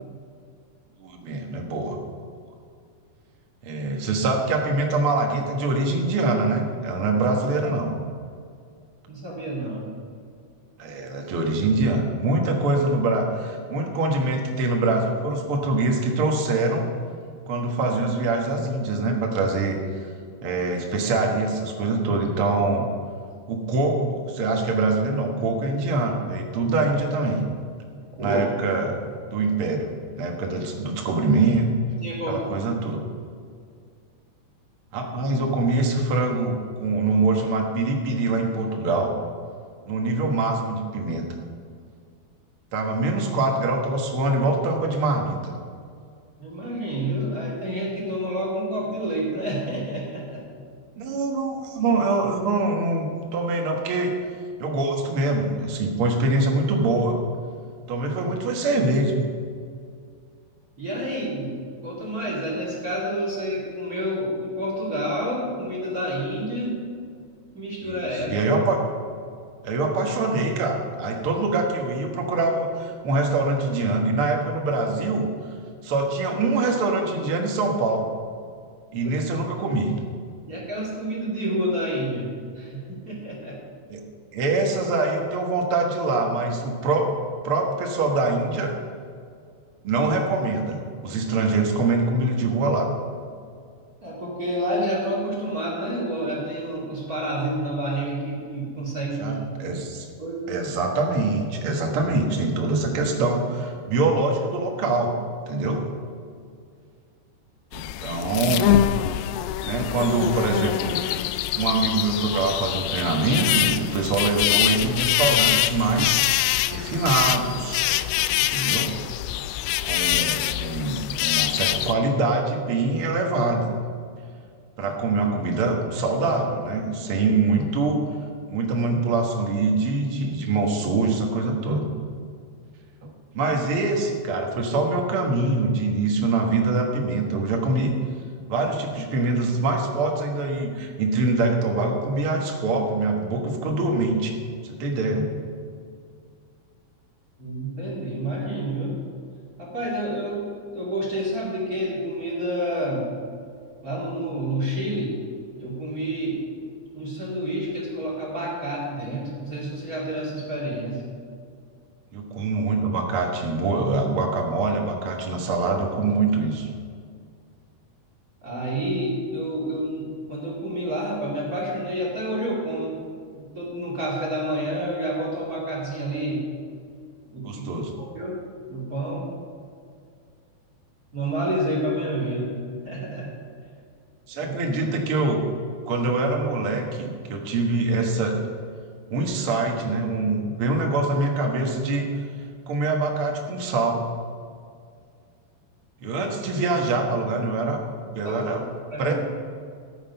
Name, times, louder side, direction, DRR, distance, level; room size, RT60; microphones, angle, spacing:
voice 1, 1.0-2.0 3.6-8.0 10.8-16.9 17.5-19.8 20.4-22.9 23.5-27.4 28.2-29.0 29.3-29.9 30.2-31.6 32.3-33.0 34.9-39.1 39.9-41.3 42.7-45.5 51.0-54.1 54.6-57.2 57.9-59.3 67.8-68.8 69.6-75.3 75.8-78.1 78.9-79.9 83.9-84.0 84.3-87.1 87.4-88.7 89.8-92.9 99.2-100.1 100.5-105.1 105.5-105.8 107.7-108.7 109.6-111.2 111.5-116.4 116.7-117.9 118.3-118.9 119.8-123.7 124.8-128.0 128.5-131.9 133.0-133.1 133.3-137.9 138.5-144.3 144.6-145.3 162.1-166.7 177.4-177.9 184.3-185.4 185.9-188.4 189.1-192.0 192.7-194.0 196.0-197.8 198.1-198.7 199.0-199.1, right 3 dB, 75° right, 1 dB, 1.2 m, -24 dB
voice 2, 9.1-9.9 28.2-28.4 32.0-32.7 46.4-50.4 60.8-66.8 67.5-68.4 80.5-83.6 94.0-99.4 99.7-99.8 100.2-100.5 109.0-109.2 120.0-120.2 147.4-149.0 149.6-153.1 153.8-155.2 155.6-156.4 156.9-161.0 168.4-173.0 173.4-176.4 177.3-177.6 178.0-178.4 178.7-179.3 181.1-183.3 184.4-184.5 198.2-198.4 198.9-199.1, right 1 dB, 25° right, -4 dB, 2.4 m, -29 dB
sound 1, 107.7-121.9, left 14 dB, 85° left, 2.3 m, -24 dB
14.5 x 9.8 x 5.5 m, 2.2 s
omnidirectional pair, 4.7 m